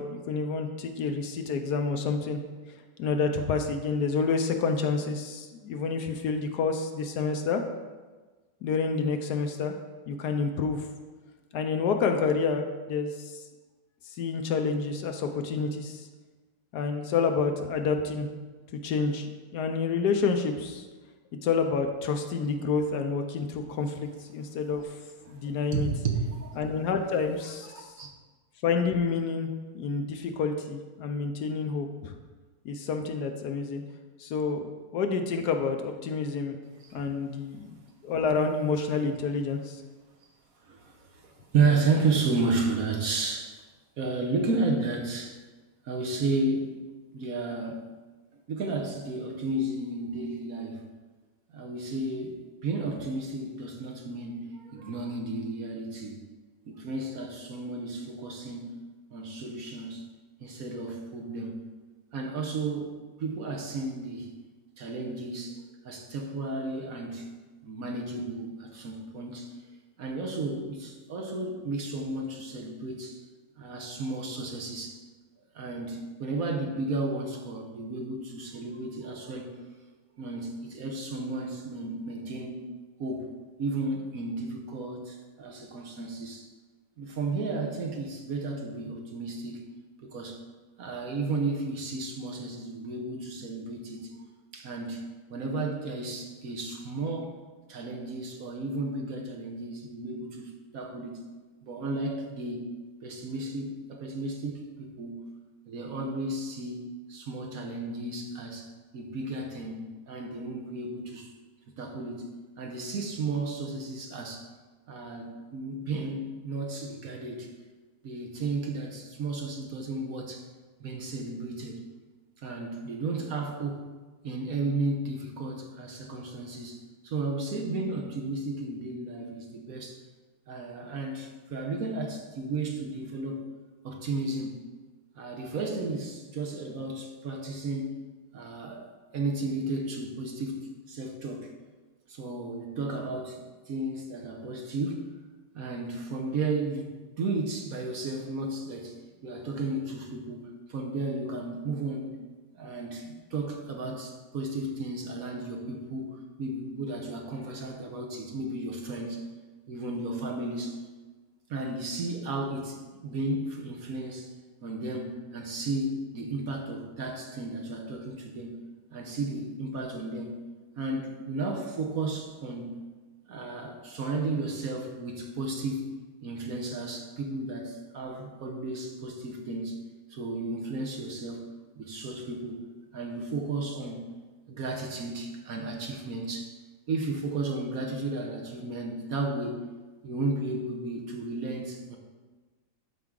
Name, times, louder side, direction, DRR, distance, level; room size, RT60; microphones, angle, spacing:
voice 1, 0.0-2.4 3.0-7.6 8.6-9.7 10.1-10.9 11.5-13.4 14.2-16.1 16.7-18.3 18.7-19.3 19.5-20.9 21.4-24.9 25.3-25.9 26.6-27.9 28.6-29.5 29.7-32.1 32.6-33.8 34.2-36.6 36.9-37.7 38.0-39.8, left 5 dB, 75° left, 6 dB, 1.2 m, -28 dB
voice 2, 25.2-26.5 27.6-28.1 36.8-36.9 40.6-43.6 44.0-45.4 45.8-46.7 47.1-47.8 48.5-50.8 51.5-56.2 56.7-58.8 59.1-60.1 60.4-61.6 62.1-64.3 64.8-67.3 67.6-69.5 70.0-73.2 73.6-75.0 75.5-79.5 80.2-82.6 83.0-83.3 83.6-86.5 87.0-89.6 90.0-90.4 90.8-94.1 94.5-97.4 97.7-101.2 101.6-102.7 103.0-105.2 105.7-108.7 108.9-111.3 111.8-112.3 112.6-114.5 114.9-117.5 118.0-120.4 120.8-121.8 122.4-123.9 124.2-130.0 130.5-133.4 133.8-134.6 135.1-138.0 138.3-138.9 139.1-141.5 142.1-145.0 145.5-148.9 149.2-152.1 152.5-159.2 159.7-160.8 161.5-164.3 164.6-168.6 168.9-170.4 170.8-172.8 173.3-175.9 176.2-179.8 180.1-181.5 181.8-182.6 182.9-184.0 184.5-186.5 186.9-189.6 190.0-192.0, right 3 dB, 60° right, 2 dB, 1.2 m, -33 dB
12.0 x 4.6 x 3.7 m, 1.3 s
omnidirectional pair, 1.9 m